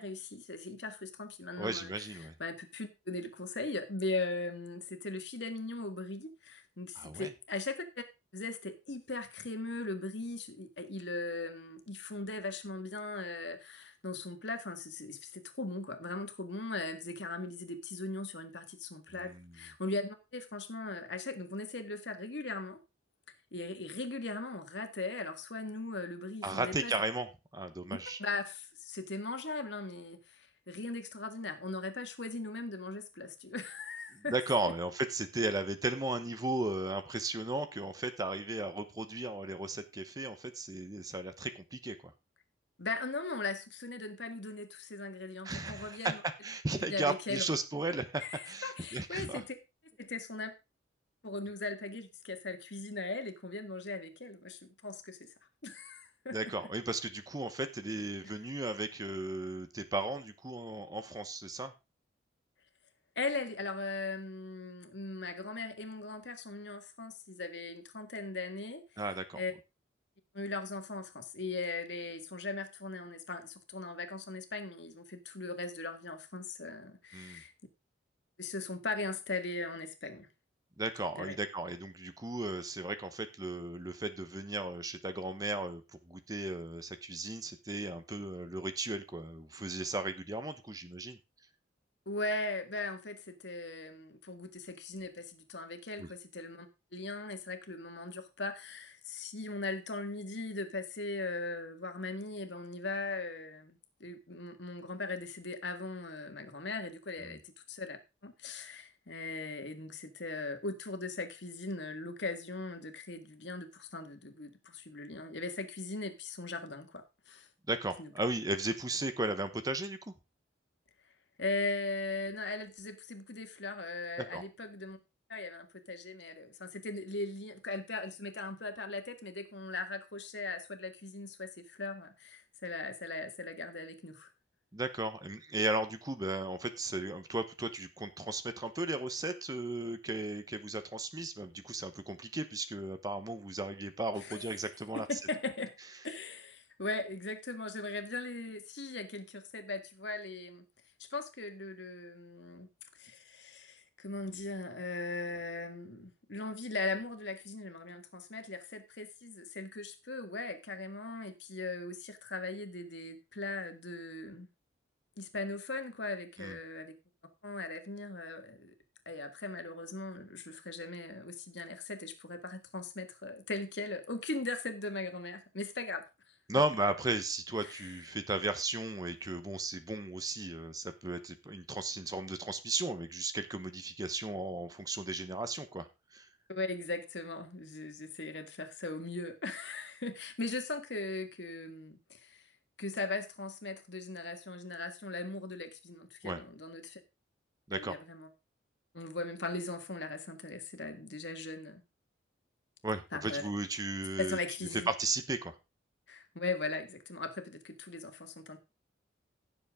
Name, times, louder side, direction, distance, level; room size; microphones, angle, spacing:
voice 1, 0.0-8.0 8.3-22.8 23.5-26.9 27.9-34.3 42.8-46.2 46.9-47.4 48.2-49.6 50.0-50.5 51.2-55.3 55.6-56.5 58.2-58.3 63.1-68.8 69.3-69.5 70.3-77.5 78.4-80.3 81.1-81.3 92.0-96.7 96.9-107.4 107.7-117.5 118.0-118.1 121.4-125.0 125.3-134.3 144.2-144.7 144.9-145.7 146.0-150.6 151.0-152.7 152.9-164.5 165.2-166.9 167.4-168.7 169.0-176.0 176.5-176.6 177.6-177.9 186.5-192.4 192.8-197.0 197.7-198.3 198.9-201.8 203.1-203.4 204.2-204.9 206.1-208.6, left 3 dB, 75° left, 1.8 m, -39 dB
voice 2, 1.6-2.3 7.0-7.3 19.2-19.5 26.4-27.3 27.5-28.2 34.3-41.9 45.4-46.1 46.4-49.4 56.3-61.7 69.0-69.4 77.1-77.4 80.8-91.2 96.0-96.1 107.3-107.4 117.7-120.1 124.3-124.4 134.7-145.1 166.4-166.6 176.5-185.9 186.1-186.3 196.2-196.4 197.7-197.9 202.8-204.4 204.7-205.5, right 2 dB, 20° right, 0.9 m, -35 dB
16.0 x 7.0 x 3.7 m
head